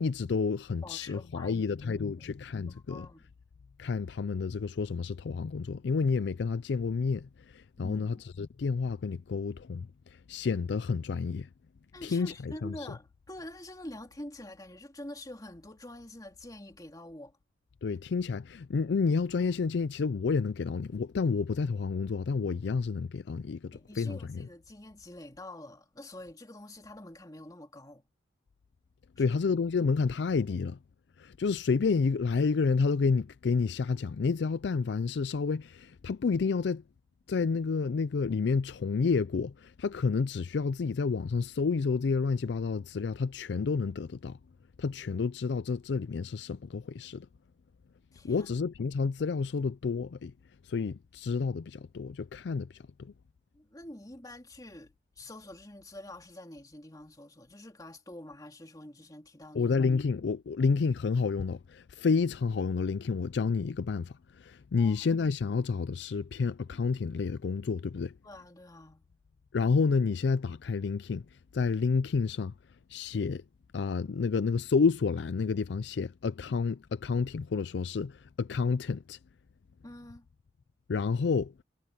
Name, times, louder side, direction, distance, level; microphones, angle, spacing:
voice 1, 0.0-3.1 3.8-11.5 12.0-12.7 17.8-24.5 29.2-30.8 31.2-36.8 37.3-44.4 44.8-47.3 48.2-50.3 50.6-53.1 59.5-68.1 69.5-71.2 71.5-72.5 72.9-73.4 73.7-79.2 80.9-81.5, left 5 dB, 65° left, 0.4 m, -30 dB
voice 2, 0.8-2.3 2.6-3.4 7.8-8.2 11.9-17.4 23.7-28.1 29.2-29.4 48.1-48.5 53.5-59.8 64.7-65.0 68.2-69.1 79.8-80.3, left 1 dB, 20° left, 3.1 m, -46 dB
head